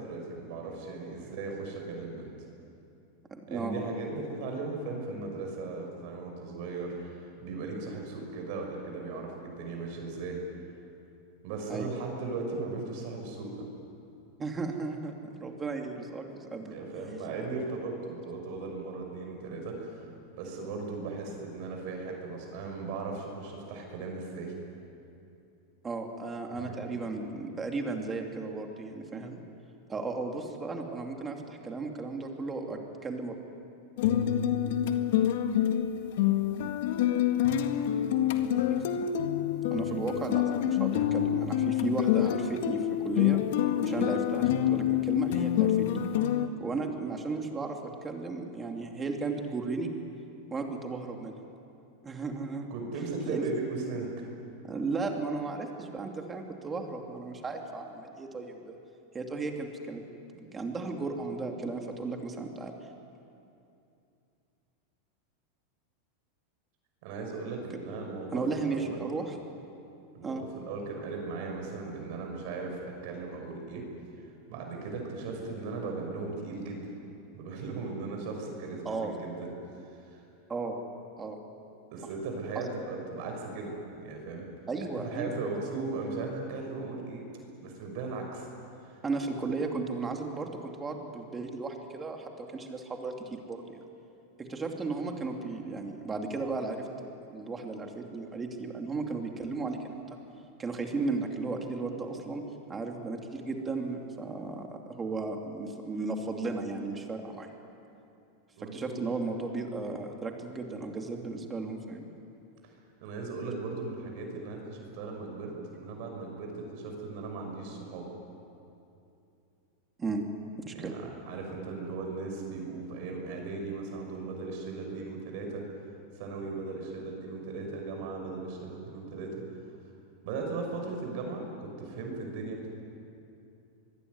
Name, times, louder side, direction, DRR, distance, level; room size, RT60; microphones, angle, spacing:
voice 1, 0.0-2.3 3.5-10.4 11.4-13.7 16.7-20.1 20.4-24.5 26.5-26.8 39.7-40.0 52.7-54.3 67.0-68.4 68.7-69.1 70.1-73.8 74.5-76.9 77.3-79.5 79.8-80.2 81.9-83.7 84.0-84.5 84.9-87.2 87.6-88.5 88.8-89.0 108.6-109.0 113.0-118.1 120.7-125.6 126.1-129.3 130.2-132.7, right 3 dB, 55° right, 1 dB, 6.1 m, -37 dB
voice 2, 3.3-3.8 11.7-11.9 14.4-16.7 25.8-29.4 29.9-33.3 38.7-38.8 39.7-43.4 43.8-45.9 46.6-49.9 50.5-51.3 52.0-52.7 53.3-53.5 54.6-58.8 59.1-60.1 60.3-62.7 68.3-69.4 70.2-70.4 78.8-79.2 80.5-80.8 81.2-81.4 84.7-85.3 89.0-93.8 94.4-100.0 100.6-102.4 102.7-107.5 108.6-112.1 120.0-120.3 120.6-121.0, right 3 dB, 15° right, 3 dB, 2.7 m, -35 dB
sound 1, 34.0-46.5, left 11 dB, 70° left, 1.7 m, -27 dB
26.0 x 21.0 x 9.6 m, 2.7 s
supercardioid pair, 150°, 0 cm